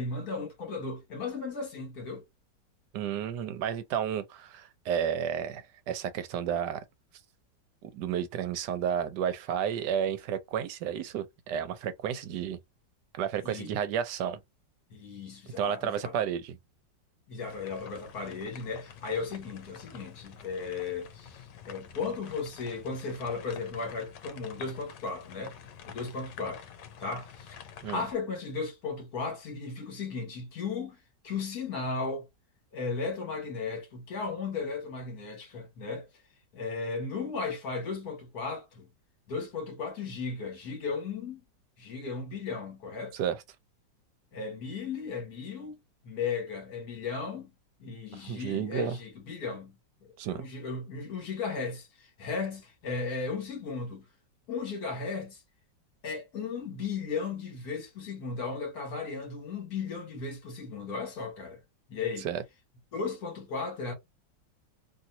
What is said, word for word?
e manda um pro computador. É mais ou menos assim, entendeu? Hum, mas então, é, essa questão da, do meio de transmissão da, do Wi-Fi é em frequência, é isso? É uma frequência de, é uma frequência de E radiação. isso, Então ela exato, atravessa a exato. parede. Já vai através da parede, né? Aí é o seguinte, é o seguinte, é, é, quando você, quando você fala, por exemplo, no Wi-Fi comum, dois ponto quatro, né? O dois ponto quatro, tá? A Hum, frequência de dois ponto quatro significa o seguinte, que o, que o sinal eletromagnético, que é a onda eletromagnética, né? É, no Wi-Fi dois ponto quatro, dois ponto quatro giga, giga é um, giga é um bilhão, correto? certo. É mil, é mil, mega é milhão e gi é Giga, giga, bilhão. Um, sim. gi- um, um gigahertz. Hertz é, é um segundo. Um gigahertz é um bilhão de vezes por segundo. A onda está variando um bilhão de vezes por segundo. Olha só, cara. E aí? Certo. dois ponto quatro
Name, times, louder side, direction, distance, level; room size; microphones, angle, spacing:
voice 1, 0.0-2.2 13.4-13.7 14.9-16.1 17.3-21.4 21.6-25.6 25.8-26.6 27.0-27.6 27.9-31.0 31.2-32.3 32.7-36.1 36.5-38.9 39.3-41.4 41.8-43.2 44.3-45.8 46.0-47.5 47.8-54.1 54.5-55.4 56.0-61.6 61.9-62.3 62.9-63.9, left 4 dB, 60° left, 1.7 m, -35 dB
voice 2, 2.9-6.8 7.8-12.6 13.1-14.4 15.6-16.6 27.8-28.1 43.1-43.4 48.1-49.0 50.2-50.4 62.2-62.4, right 9 dB, 75° right, 1.2 m, -32 dB
sound 1, 17.4-28.1, left 7 dB, 80° left, 1.2 m, -48 dB
2.9 x 2.8 x 2.6 m
omnidirectional pair, 1.9 m